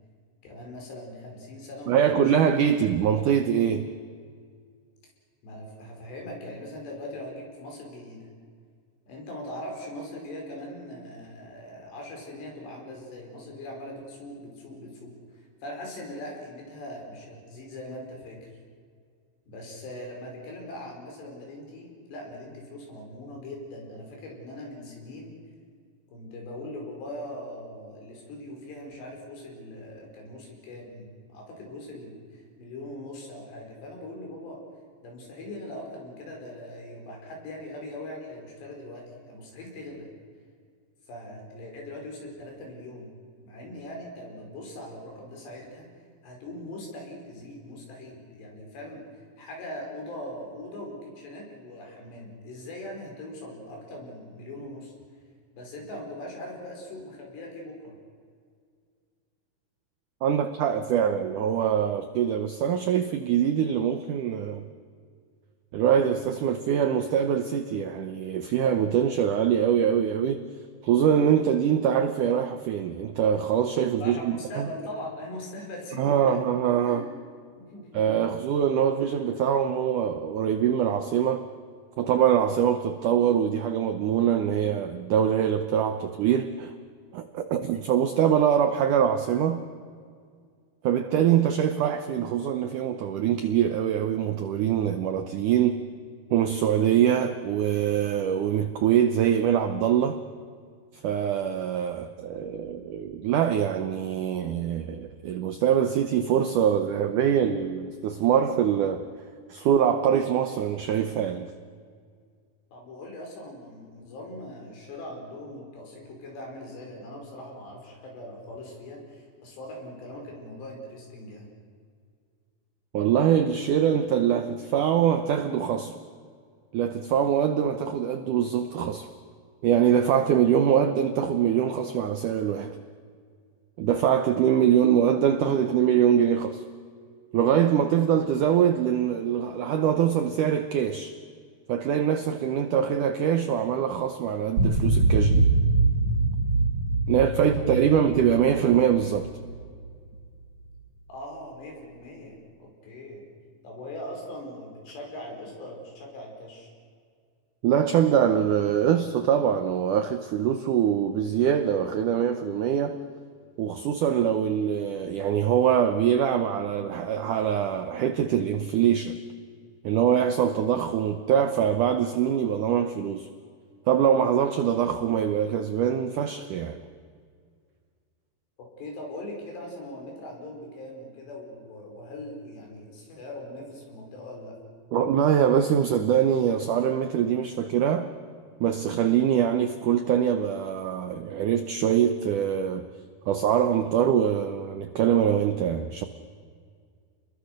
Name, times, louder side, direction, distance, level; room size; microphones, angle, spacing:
voice 1, 0.4-2.3 5.4-8.3 9.1-18.4 19.5-25.3 26.1-34.6 35.0-40.1 41.1-43.1 43.4-45.9 46.2-49.0 49.4-54.9 55.5-57.9 74.0-76.4 76.8-77.1 77.6-78.0 112.7-121.5 147.1-148.1 151.1-153.3 153.6-156.7 178.8-184.6, left 1 dB, 85° left, 7.1 m, -41 dB
voice 2, 1.9-3.9 60.2-64.7 65.7-70.4 70.8-74.7 76.0-77.0 77.9-81.5 82.0-86.7 87.1-89.6 90.8-95.8 96.3-100.2 100.9-109.1 109.5-111.5 122.9-126.0 126.7-129.1 129.6-132.8 133.8-136.6 137.3-141.2 141.7-145.5 147.1-149.3 157.6-163.0 163.6-169.2 169.8-173.3 173.9-176.8 184.9-188.1 188.6-192.9 193.3-196.1, right 9 dB, 80° right, 1.8 m, -23 dB
sound 1, 144.6-149.9, right 3 dB, 45° right, 2.4 m, -23 dB
30.0 x 21.5 x 6.6 m
omnidirectional pair, 4.8 m